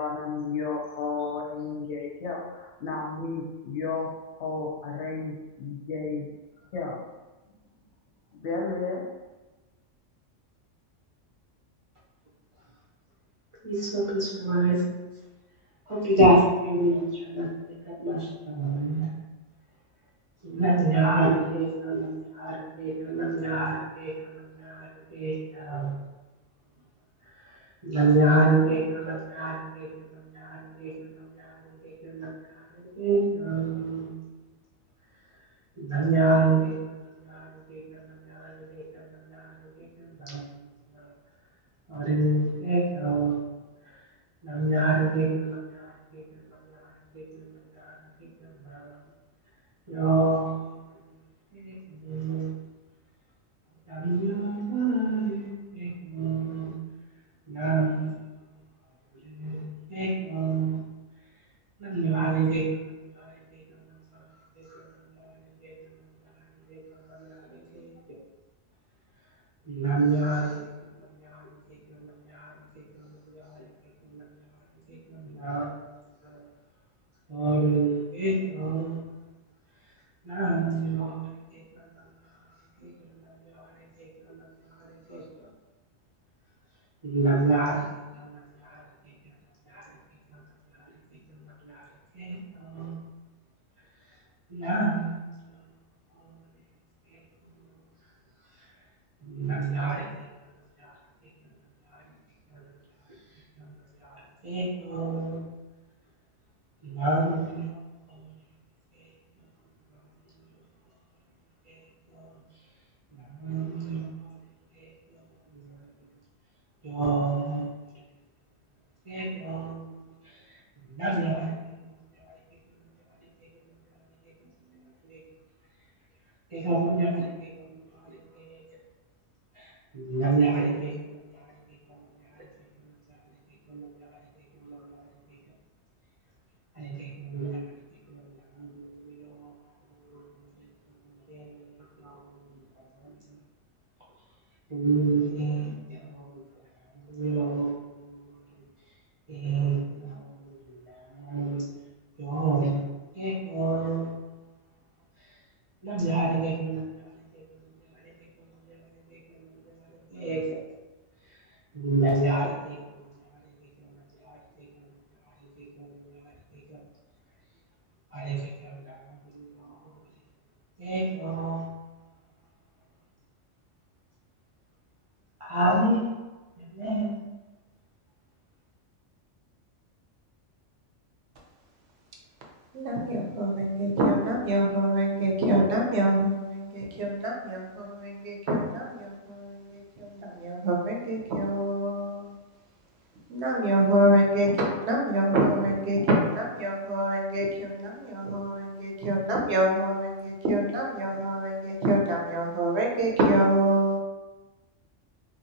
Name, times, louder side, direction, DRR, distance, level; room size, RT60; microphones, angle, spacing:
voice 1, 0.0-4.1 4.4-6.3 6.7-7.0 8.3-9.0, left 4 dB, 65° left, -2 dB, 0.9 m, -32 dB
voice 2, 13.6-15.1 15.9-17.5 17.8-19.1 20.4-26.0 27.5-34.1 35.8-40.7 41.0-41.1 41.9-43.6 44.4-49.0 49.9-50.9 51.5-52.6 53.9-56.7 57.5-58.1 59.2-59.6 59.9-60.9 61.8-63.6 64.6-64.9 65.2-65.3 65.6-65.7 66.7-66.8 67.1-68.2 69.7-70.9 71.2-73.6 74.1-74.2 74.9-75.7 76.2-76.5 77.3-79.0 80.2-81.8 82.8-84.5 84.8-85.5 87.0-87.9 88.1-88.8 89.7-89.8 90.3-90.4 91.1-91.8 92.1-93.0 94.5-95.2 96.2-96.4 97.4-97.5 99.2-100.3 100.8-100.9 102.5-102.7 103.6-103.7 104.1-105.4 106.8-107.8 108.1-108.3 111.7-111.8 112.1-112.4 113.2-114.1 114.8-115.2 115.5-115.6 116.8-117.7 119.1-120.1 120.9-121.7 125.0-125.2 126.5-128.6 129.6-131.4 132.3-132.4 133.7-134.1 134.6-135.0 136.8-137.6 138.1-138.2 138.6-139.5 140.1-140.2 141.3-141.6 142.0-142.4 143.0-143.1 144.7-146.4 147.0-148.2 149.3-151.6 152.2-152.9 153.1-154.1 155.8-157.4 158.0-158.3 158.7-158.8 159.1-159.7 160.1-160.6 161.7-163.0 164.3-164.7 165.6-166.2 166.5-166.8 168.1-169.9 170.8-171.7 175.4-176.1 176.6-177.1, right 3 dB, 35° right, -8 dB, 0.5 m, -29 dB
voice 3, 182.7-192.3 193.3-204.0, right 1 dB, 65° right, 0 dB, 0.8 m, -26 dB
2.8 x 2.7 x 2.6 m, 1.1 s
omnidirectional pair, 1.3 m